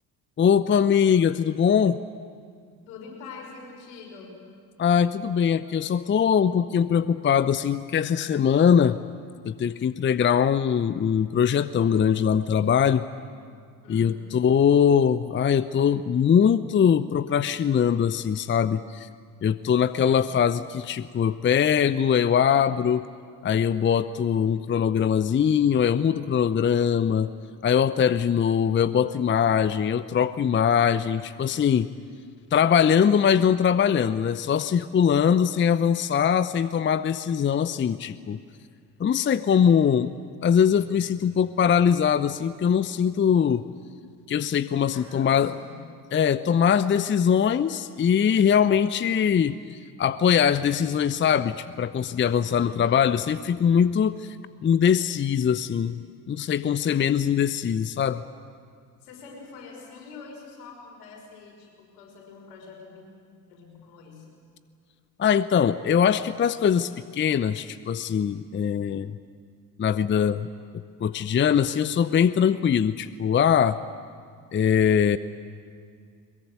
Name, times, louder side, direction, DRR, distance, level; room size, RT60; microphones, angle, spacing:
voice 1, 0.4-2.0 4.8-9.0 9.5-13.0 13.9-19.1 19.4-23.0 23.4-27.3 27.6-31.9 32.5-38.4 39.0-40.1 40.4-43.6 44.3-45.5 46.1-54.4 54.6-56.0 56.3-58.2 65.2-69.2 69.8-70.5 71.0-73.8 74.5-75.2, left 8 dB, 25° left, 15 dB, 0.7 m, -22 dB
voice 2, 2.9-4.4 13.8-14.3 39.6-40.1 44.9-45.9 52.5-53.1 59.0-63.1 63.5-64.3, left 4 dB, 75° left, 0 dB, 5.9 m, -45 dB
22.0 x 21.5 x 9.3 m, 2.2 s
figure-of-eight pair, 50°, 48 cm